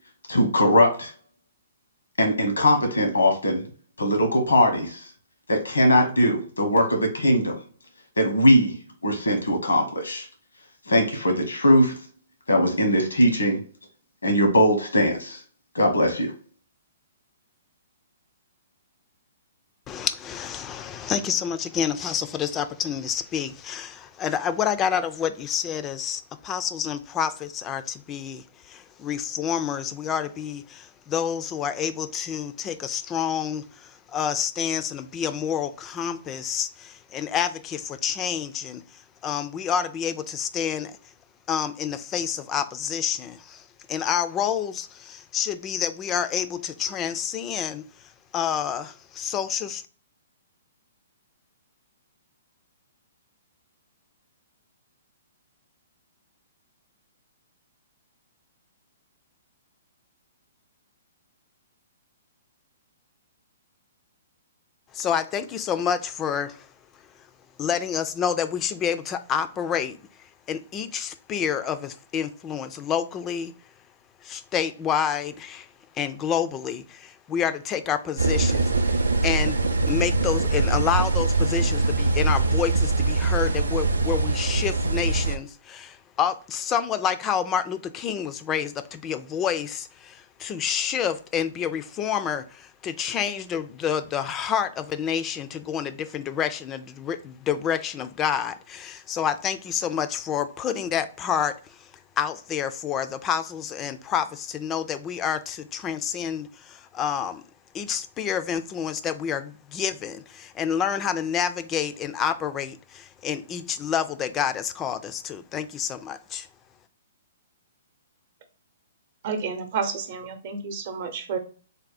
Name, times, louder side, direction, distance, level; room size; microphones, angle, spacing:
voice 1, 0.3-1.1 2.2-3.6 4.0-5.0 5.5-7.6 8.2-8.8 9.0-10.3 10.9-12.0 12.5-13.6 14.2-15.4 15.7-16.3, equal, 85° left, 1.1 m, -20 dB
voice 2, 19.9-41.0 41.5-49.8 64.9-66.7 67.6-73.5 74.2-75.7 75.9-79.0 79.2-79.6 79.9-107.4 107.7-116.5, left 8 dB, 25° left, 0.3 m, -28 dB
sound 1, 78.2-85.4, right 3 dB, 90° right, 0.4 m, -23 dB
voice 3, 119.2-121.4, right 5 dB, 50° right, 0.7 m, -30 dB
3.6 x 2.1 x 4.0 m
hypercardioid pair, 125°, 0 cm